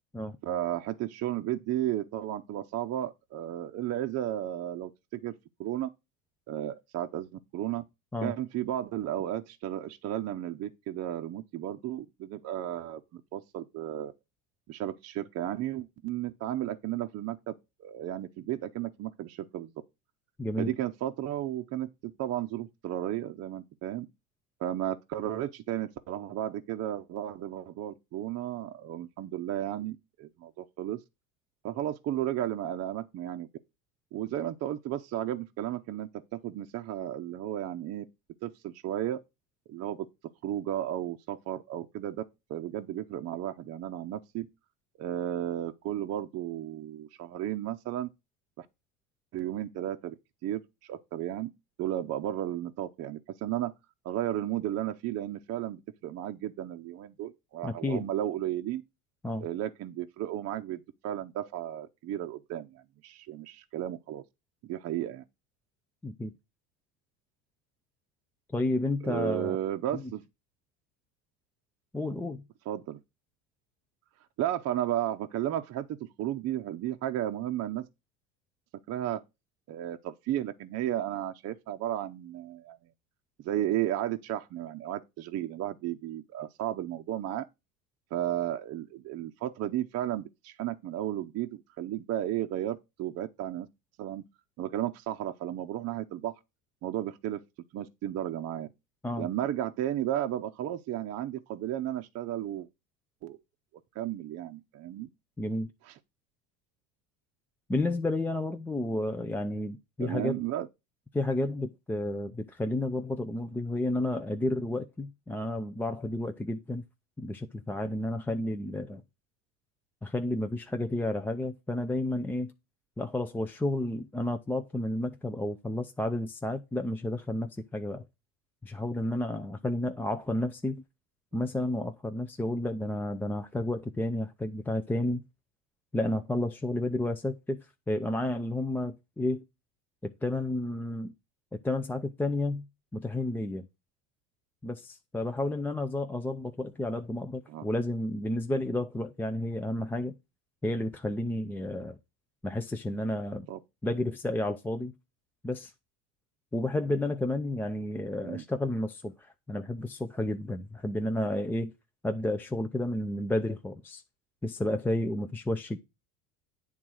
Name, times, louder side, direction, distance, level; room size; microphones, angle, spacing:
voice 1, 0.4-5.3 5.6-5.9 6.5-7.8 8.2-14.1 14.7-17.5 17.8-19.7 20.6-24.1 24.6-31.0 31.6-33.5 34.1-38.0 38.4-39.2 39.7-40.1 40.4-42.2 42.5-44.5 45.0-48.1 48.6-48.7 49.3-50.1 50.4-51.5 51.8-53.7 54.0-58.8 59.4-64.2 64.6-65.2 69.0-70.2 72.7-73.0 74.4-77.9 78.9-79.2 79.7-82.8 83.4-87.5 88.1-93.7 94.0-94.2 94.6-96.4 96.8-97.4 97.7-98.7 99.2-102.7 103.2-103.4 104.0-105.1 105.9-106.0 110.0-110.7 147.5-147.6 153.5-153.6 158.2-158.4, right 12 dB, 40° right, 0.6 m, -34 dB
voice 2, 20.4-20.8 57.6-58.1 59.2-59.5 66.0-66.3 68.5-69.6 69.9-70.0 71.9-72.4 99.0-99.3 105.4-105.7 107.7-110.4 111.1-116.8 117.2-119.0 120.0-122.5 123.0-128.0 128.6-130.8 131.3-135.2 135.9-139.4 140.0-141.1 141.5-142.7 142.9-143.7 144.6-150.1 150.6-152.0 152.4-153.5 153.8-154.9 155.4-155.7 156.5-161.7 162.0-164.0 164.4-165.8, left 1 dB, 5° left, 0.3 m, -31 dB
8.7 x 3.7 x 6.1 m
supercardioid pair, 110°, 40 cm